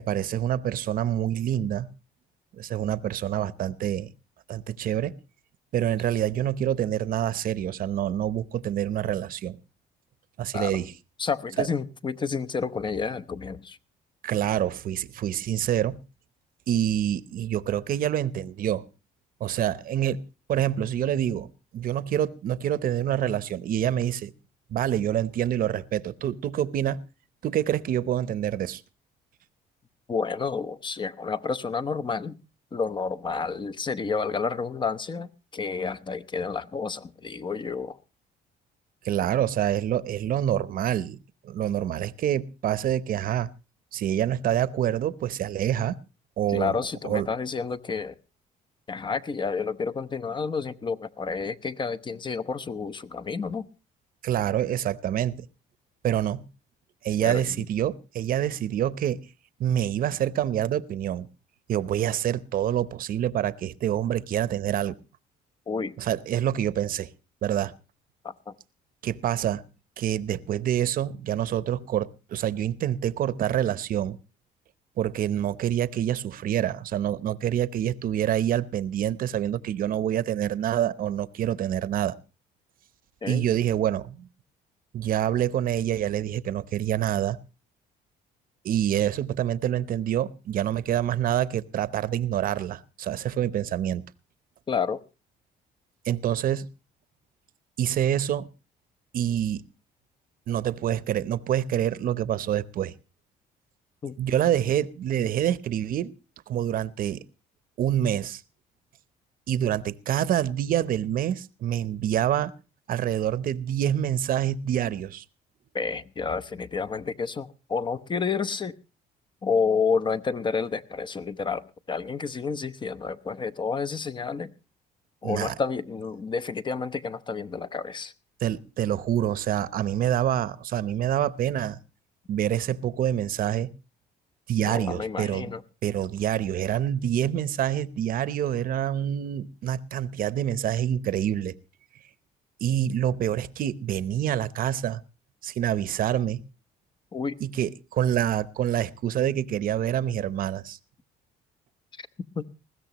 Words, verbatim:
pareces una persona muy linda, pareces una persona bastante, bastante chévere, pero en realidad yo no quiero tener nada serio, o sea, no, no busco tener una relación. Así le Claro. dije. O sea, O fuiste, sea, sin- fuiste sincero con ella al comienzo. claro, fui, fui sincero y, y yo creo que ella lo entendió. O sea, en el, por ejemplo, si yo le digo, yo no quiero, no quiero tener una relación y ella me dice, vale, yo lo entiendo y lo respeto. ¿Tú, tú qué opinas? ¿Tú qué crees que yo puedo entender de eso? Bueno, si es una persona normal, lo normal sería, valga la redundancia, que hasta ahí queden las cosas, digo yo. Claro, o sea, es lo, es lo normal. Lo normal es que pase de que, ajá, si ella no está de acuerdo, pues se aleja Claro, o, si tú me o estás diciendo que, que, ajá, que ya yo no quiero continuar, lo simple, lo mejor es que cada quien siga por su, su camino, ¿no? claro, exactamente. Pero no, ella Pero, decidió, ella decidió que me iba a hacer cambiar de opinión. Yo voy a hacer todo lo posible para que este hombre quiera tener algo. O uy, sea, es lo que yo pensé, ¿verdad? ajá, ¿Qué pasa? Que después de eso, ya nosotros, cort- o sea, yo intenté cortar relación porque no quería que ella sufriera, o sea, no, no quería que ella estuviera ahí al pendiente sabiendo que yo no voy a tener nada o no quiero tener nada. Y yo ok, dije, bueno, ya hablé con ella, ya le dije que no quería nada y ella supuestamente lo entendió, ya no me queda más nada que tratar de ignorarla, o sea, ese fue mi pensamiento. claro, Entonces hice eso y no te puedes creer, no puedes creer lo que pasó después. Yo la dejé, le dejé de escribir como durante un mes y durante cada día del mes me enviaba alrededor de diez mensajes diarios. bestia, definitivamente que eso, o no quererse, o no entender el desprecio literal, porque alguien que sigue insistiendo después de todas esas señales, o no está Nada, bien, definitivamente que no está bien de la cabeza. te, te lo juro, o sea, a mí me daba, o sea, a mí me daba pena ver ese poco de mensajes No, me diarios, pero, imagino. pero diarios, eran diez mensajes diarios, era un- una cantidad de mensajes increíble. Y lo peor es que venía a la casa sin avisarme y Uy, que con la, con la excusa de que quería ver a mis hermanas.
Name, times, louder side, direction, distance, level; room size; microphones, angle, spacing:
voice 1, 0.0-1.9 2.5-4.1 4.5-5.1 5.7-9.6 10.4-10.9 11.6-11.7 14.2-16.0 16.7-18.8 19.4-20.2 20.5-24.3 24.7-27.0 27.4-28.8 39.0-41.2 41.4-43.5 43.9-46.0 46.4-47.3 54.2-55.5 56.0-56.5 57.0-59.2 59.6-61.3 61.7-65.0 66.0-67.1 67.4-67.7 69.0-69.6 70.0-74.2 75.0-82.1 83.3-84.3 84.9-87.4 88.6-94.0 96.0-96.7 97.8-98.5 99.1-99.6 100.5-102.9 104.2-106.1 106.5-107.2 107.8-108.4 109.5-112.5 112.9-115.2 125.2-125.5 128.4-131.8 132.3-133.7 134.5-135.5 135.8-141.5 142.6-145.0 145.4-146.4 147.4-150.8, right 11 dB, 55° right, 0.8 m, -26 dB
voice 2, 11.2-13.8 30.1-32.4 32.7-38.0 46.5-48.1 48.9-53.6 57.2-57.4 65.7-66.0 68.2-68.5 83.2-83.4 94.7-95.0 104.0-104.2 115.7-118.7 119.4-124.5 125.2-128.1 134.7-135.6 147.1-147.4 152.4-152.5, left 5 dB, 30° left, 0.8 m, -30 dB
20.0 x 15.5 x 3.0 m
cardioid pair, 110°, 17 cm